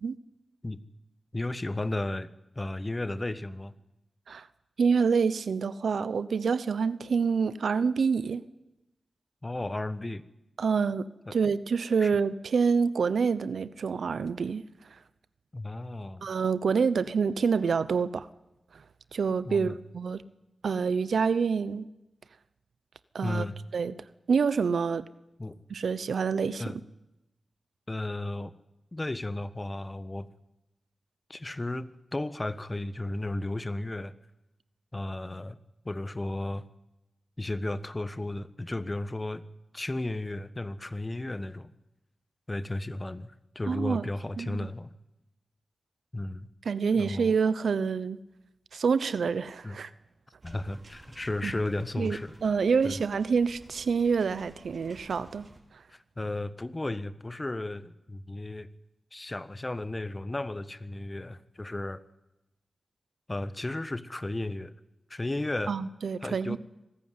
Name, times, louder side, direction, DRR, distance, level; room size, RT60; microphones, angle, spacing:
voice 1, 1.3-2.3 2.5-3.7 9.4-10.2 11.3-11.4 12.0-12.1 15.5-16.3 19.5-19.8 23.2-23.6 25.4-25.6 26.6-26.8 27.9-28.5 28.9-30.3 31.3-34.1 34.9-35.6 35.8-36.7 37.4-39.4 39.7-41.7 42.5-44.9 46.1-46.5 47.0-47.3 49.6-49.8 50.4-52.3 52.8-53.0 55.9-58.7 59.1-62.0 63.3-64.7 65.1-65.7 66.2-66.6, left 2 dB, 30° left, 14 dB, 1.3 m, -34 dB
voice 2, 4.8-8.5 10.6-14.6 16.2-18.3 19.1-20.2 20.6-21.9 23.1-23.5 23.7-23.9 24.3-25.0 25.7-26.6 43.7-44.0 44.4-44.7 46.6-48.2 48.7-49.9 51.4-51.5 52.0-55.5 65.7-66.6, right 5 dB, 80° right, 16 dB, 0.8 m, -27 dB
sound 1, 50.4-55.6, right 2 dB, 50° right, 4.2 m, -54 dB
25.0 x 14.0 x 9.6 m, 0.95 s
cardioid pair, 40°, 0 cm